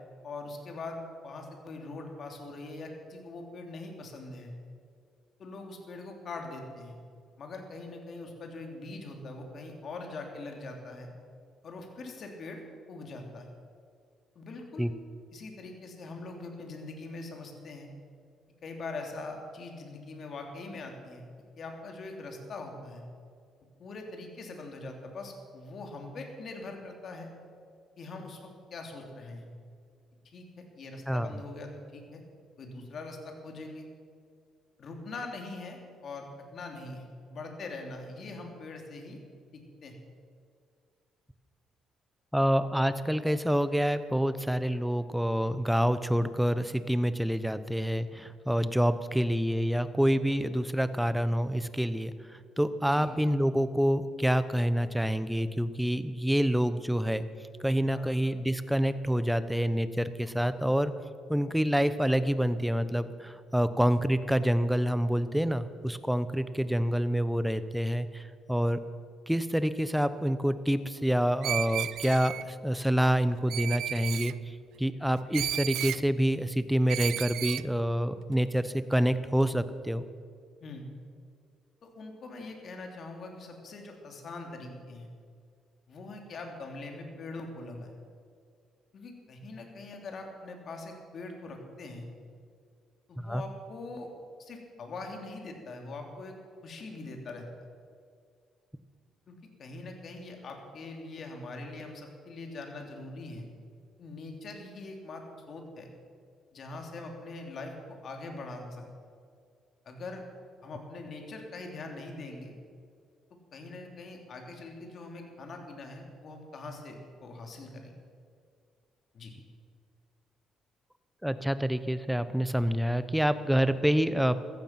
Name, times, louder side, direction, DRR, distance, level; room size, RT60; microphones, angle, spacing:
voice 1, 0.2-4.5 5.4-7.0 7.4-11.1 11.6-12.6 12.9-13.5 14.3-14.9 15.3-17.9 18.6-21.2 21.6-23.0 23.8-27.3 28.0-29.5 30.3-32.2 32.6-33.8 34.8-39.2 39.8-39.9 52.9-53.1 57.9-58.1 80.6-80.9 81.8-85.1 85.9-87.9 88.9-92.1 93.1-94.1 94.4-96.3 96.6-97.5 99.3-103.4 104.0-105.9 106.5-108.8 109.8-110.2 110.6-112.5 113.5-117.9 119.1-119.3, left 3 dB, 50° left, 3 dB, 3.1 m, -42 dB
voice 2, 42.3-57.2 57.6-60.9 61.3-68.8 69.3-80.0 93.2-93.4 121.2-124.4, equal, ahead, 13 dB, 0.9 m, -27 dB
Screech, 71.4-72.4 73.5-74.3 75.3-76.0 76.9-77.7, right 13 dB, 80° right, 0.4 m, -33 dB
15.0 x 14.5 x 5.9 m, 2.2 s
cardioid pair, 100°, 0 cm